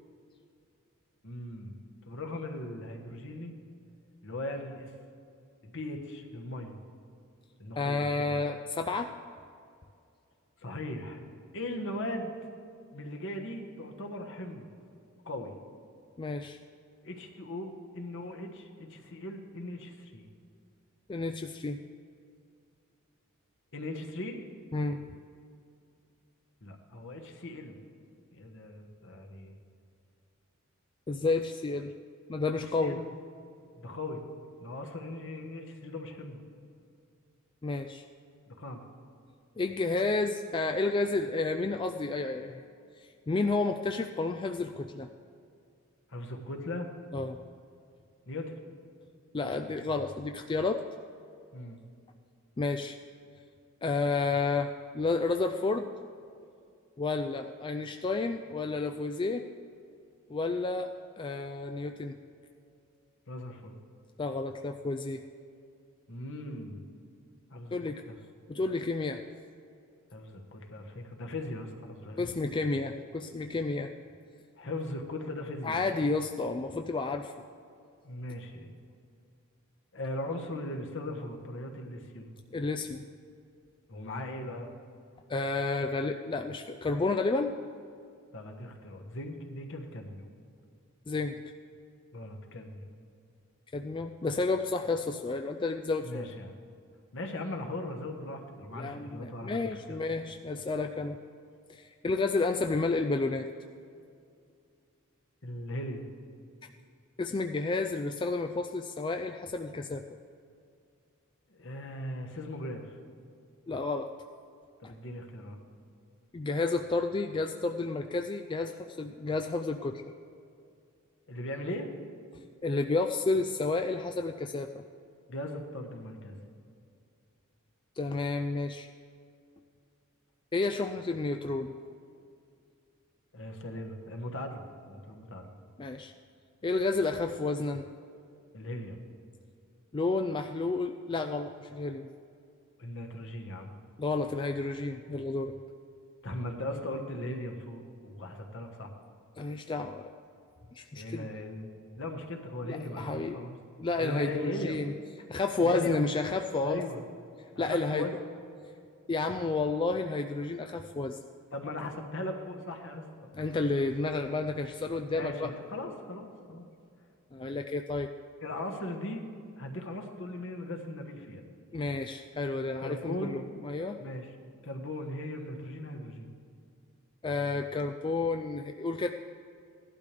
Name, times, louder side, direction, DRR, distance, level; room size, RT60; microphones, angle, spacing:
voice 1, 1.2-1.8 2.1-3.5 4.2-4.9 5.6-6.8 7.6-8.3 10.6-11.2 11.5-12.3 12.9-14.7 15.2-15.6 17.0-20.3 23.7-24.4 26.6-27.8 28.3-29.5 32.8-33.1 33.7-34.3 34.6-36.4 38.6-38.9 46.1-46.9 48.3-48.5 51.5-51.8 63.3-63.8 66.1-66.8 67.5-67.8 68.1-68.2 70.1-72.3 74.6-75.8 78.0-78.7 79.9-82.3 83.9-84.7 88.3-90.3 92.1-92.9 96.0-96.5 97.1-100.1 105.4-106.0 111.5-112.9 114.8-115.6 121.3-121.9 125.3-126.4 133.3-135.5 138.5-139.0 142.8-143.7 146.2-148.9 150.9-151.7 152.0-153.6 154.0-154.8 155.6-156.0 156.6-157.0 157.5-158.1 161.5-163.3 165.1-166.7 168.4-169.2 169.6-171.4 172.8-173.4 174.0-174.3 174.6-176.3, left 1 dB, 60° left, 3 dB, 1.3 m, -39 dB
voice 2, 7.8-9.1 16.2-16.6 21.1-21.8 24.7-25.0 31.1-31.9 32.3-33.0 37.6-38.0 39.6-42.6 43.0-45.1 47.1-47.4 49.3-50.8 52.6-53.0 53.8-55.9 57.0-59.4 60.3-62.2 64.2-65.2 67.7-68.1 68.5-69.2 72.2-73.9 75.6-77.3 82.5-83.0 85.3-87.6 91.1-91.3 93.7-96.2 98.7-101.2 101.7-103.5 107.2-110.1 113.7-114.1 114.8-114.9 116.3-120.0 122.6-124.8 128.0-128.9 130.5-131.8 135.8-136.1 136.6-137.9 139.9-142.1 144.0-145.5 149.4-150.1 150.7-151.3 152.6-153.5 153.8-154.9 155.3-156.8 157.6-158.1 159.1-161.2 163.4-165.5 167.3-168.1 171.7-174.0 177.2-179.1, left 3 dB, 25° left, 5 dB, 0.3 m, -31 dB
17.0 x 11.5 x 3.4 m, 2.4 s
head